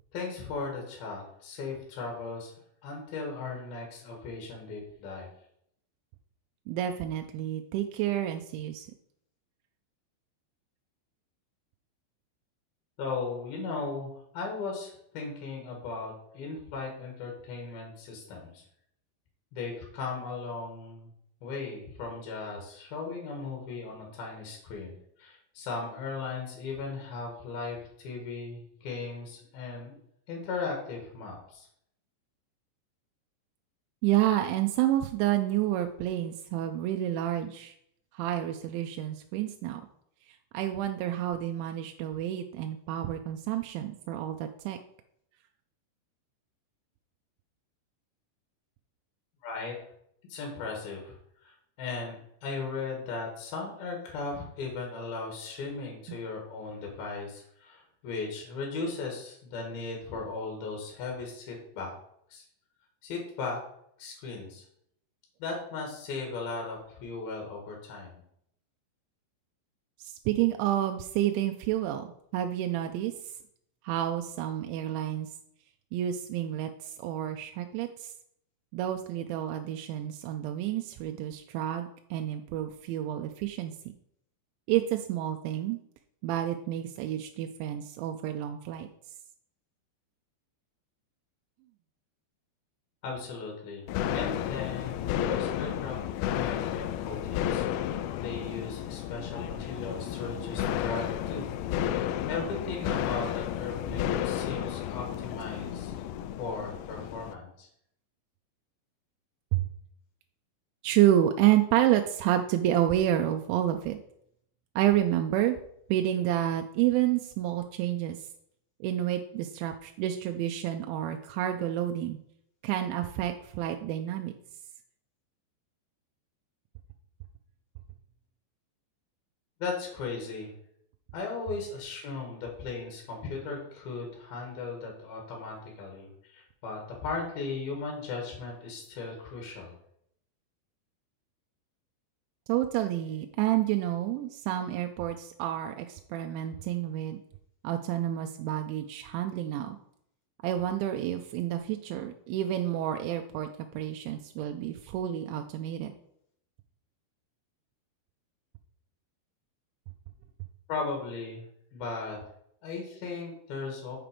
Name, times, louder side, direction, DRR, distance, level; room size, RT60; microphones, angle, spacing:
voice 1, 0.1-2.5 2.8-5.3 13.0-18.6 19.5-21.1 21.4-29.9 30.3-31.7 49.4-49.8 50.3-51.2 51.4-61.9 62.3-62.4 63.0-63.6 64.0-64.6 65.4-68.2 93.0-96.1 96.3-101.5 102.3-105.9 106.4-107.7 129.6-130.5 131.1-139.7 160.7-161.5 161.7-162.2 162.6-164.0, left 4 dB, 60° left, 1 dB, 3.1 m, -37 dB
voice 2, 6.7-8.9 34.0-37.7 38.1-39.8 40.3-44.8 70.0-73.1 73.8-75.3 75.9-78.1 78.7-83.7 84.7-85.8 86.2-88.9 109.5-109.6 110.8-114.0 114.8-115.6 115.9-118.3 118.8-122.2 122.6-124.3 142.5-147.2 147.6-149.8 150.4-155.9, right 12 dB, 80° right, 5 dB, 2.8 m, -29 dB
sound 1, 93.9-107.3, left 11 dB, 85° left, 2.6 m, -32 dB
7.4 x 5.9 x 5.0 m, 0.71 s
omnidirectional pair, 5.6 m